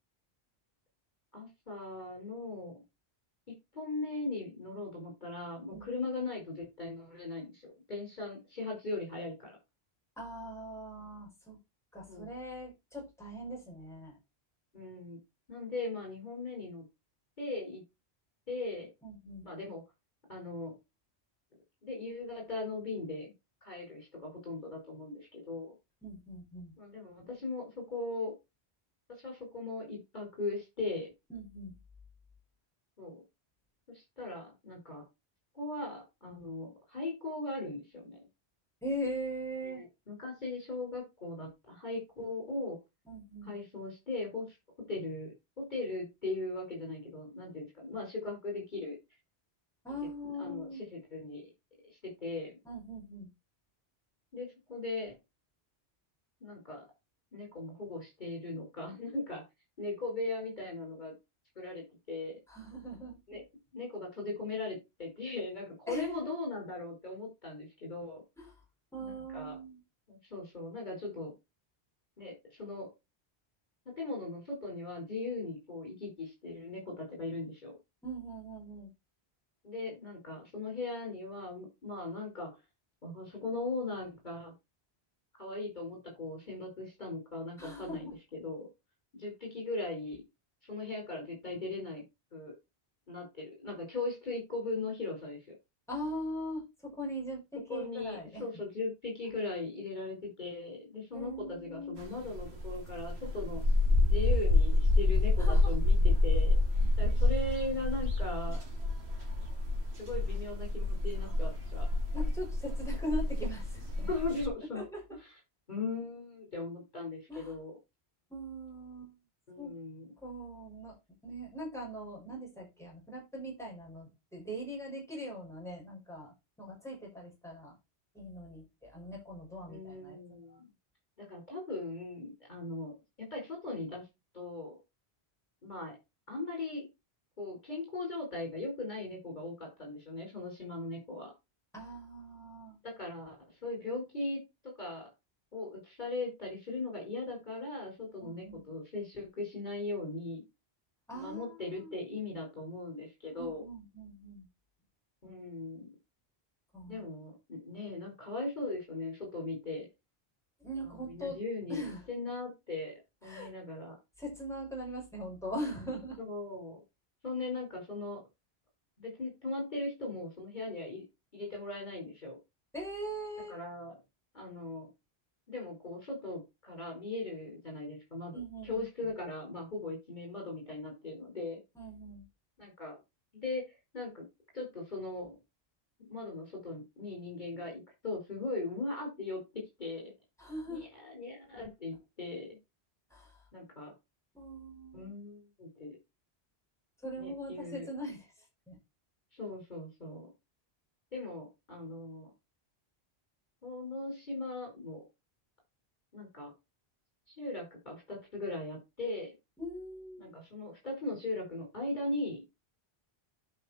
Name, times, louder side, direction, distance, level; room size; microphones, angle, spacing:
voice 1, 1.3-2.8 3.7-9.6 12.1-12.3 14.7-15.2 15.5-16.8 17.4-17.8 18.5-18.9 19.4-19.8 20.3-20.8 21.8-23.3 23.6-25.7 26.8-28.3 29.1-31.1 33.0-33.2 33.9-35.0 35.5-38.3 39.7-42.8 43.4-44.6 44.9-49.0 50.0-50.1 50.4-51.4 51.9-52.6 54.3-55.1 56.4-56.8 57.3-59.4 59.8-61.1 61.5-62.4 63.3-63.4 63.7-68.2 69.0-69.6 70.1-71.3 72.2-72.9 74.0-77.7 79.6-82.5 83.0-84.5 85.4-88.7 89.1-90.2 90.7-92.0 92.3-92.5 93.1-95.5 97.7-103.6 104.0-106.5 107.0-108.6 110.0-111.9 114.1-114.8 115.7-117.7 119.5-120.1 129.7-130.7 131.2-134.0 134.3-134.7 135.6-136.0 136.3-136.8 137.4-141.3 142.8-145.1 145.5-150.4 151.1-153.6 155.2-155.9 156.9-159.9 160.8-162.9 163.2-163.9 166.3-166.8 167.2-168.2 169.0-171.0 171.3-172.4 173.5-174.0 174.3-174.9 175.5-181.6 182.6-183.0 183.3-183.6 183.9-184.3 184.5-185.4 186.0-190.1 190.7-192.5 193.5-193.9 194.9-196.0 197.2-197.9 199.3-200.3 201.1-202.3 203.6-205.0 206.1-206.5 207.3-209.3 210.2-212.4, left 2 dB, 45° left, 5.2 m, -39 dB
voice 2, 10.2-11.6 11.9-14.2 19.0-19.5 26.0-26.7 31.3-31.7 38.8-39.8 43.1-43.5 49.8-50.8 52.6-53.3 62.5-63.5 65.9-66.3 68.4-68.5 68.9-69.8 78.0-78.9 87.6-88.1 95.9-98.4 101.1-102.0 105.4-105.7 112.1-114.1 114.7-115.0 117.3-117.6 118.3-119.1 119.6-119.7 120.2-121.0 121.2-127.7 128.1-130.2 130.5-130.6 141.7-142.8 148.2-148.6 151.1-151.9 153.4-154.5 156.7-157.1 160.6-161.4 161.7-162.0 163.2-163.5 164.2-166.2 172.7-173.6 178.3-178.8 181.7-182.3 190.4-190.9 193.1-193.4 194.3-195.1 197.0-198.3 198.7-198.8 209.6-210.3, right 1 dB, 5° left, 5.6 m, -41 dB
sound 1, 102.0-114.5, left 2 dB, 75° right, 2.3 m, -28 dB
11.0 x 5.8 x 4.4 m
omnidirectional pair, 1.1 m